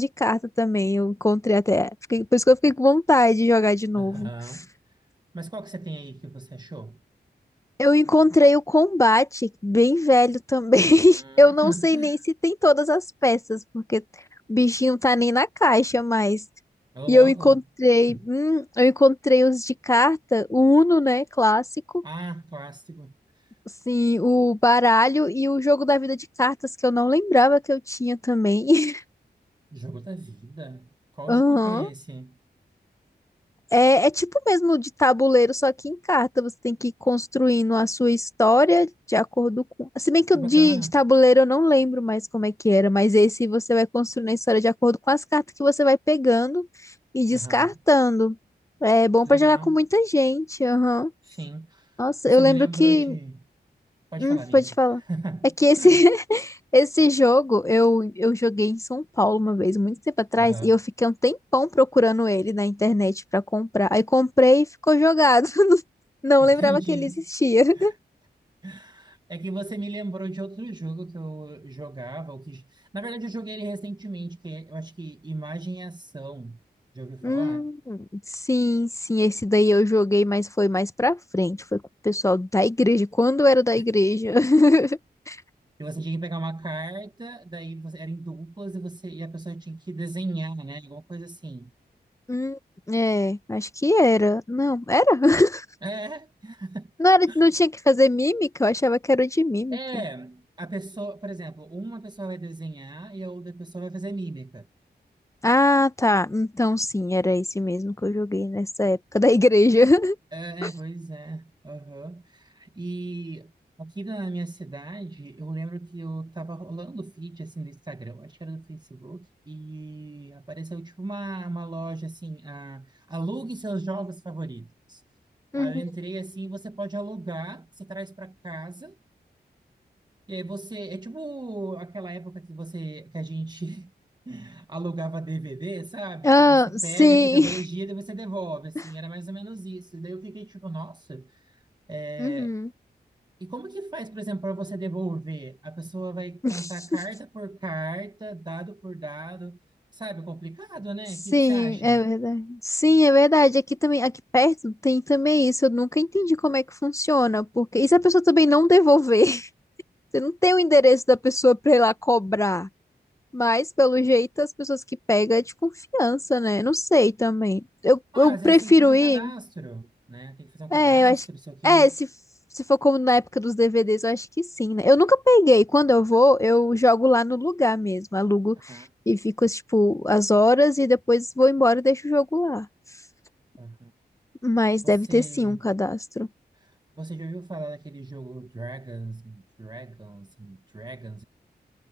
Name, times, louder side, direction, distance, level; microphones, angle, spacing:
voice 1, 0.0-4.3 7.8-12.2 12.4-14.0 14.5-16.4 17.1-21.6 21.9-22.0 23.9-26.6 26.8-29.0 31.3-31.9 33.7-46.7 47.1-48.4 48.8-51.1 52.0-53.2 54.2-55.0 55.6-65.8 66.2-67.9 77.2-78.0 78.5-85.0 85.3-85.4 92.3-92.6 92.9-95.6 97.0-99.8 105.4-110.2 110.6-110.7 125.5-125.7 136.2-137.6 142.2-142.7 146.4-146.5 151.3-159.5 160.1-162.7 163.3-164.8 165.1-169.3 170.7-171.2 171.6-172.1 172.5-182.7 184.4-186.3, left 2 dB, 15° left, 0.7 m, -20 dB
voice 2, 4.0-4.7 5.3-7.0 11.1-12.2 16.9-17.6 18.1-18.2 22.0-23.5 29.7-32.4 40.3-40.9 47.3-47.7 49.3-49.8 51.2-53.4 54.1-54.7 55.1-55.5 55.8-56.0 60.4-60.7 66.4-67.2 67.8-67.9 68.6-76.6 76.9-77.7 85.8-91.7 95.8-96.9 97.3-97.4 99.7-104.7 110.3-113.5 113.8-125.0 125.6-129.0 130.3-133.9 134.3-141.6 141.9-142.5 143.4-149.6 149.9-152.0 168.1-171.9 178.7-178.9 183.6-183.9 184.8-185.6 186.5-191.2, right 2 dB, 25° right, 1.2 m, -35 dB
cardioid pair, 70°, 18 cm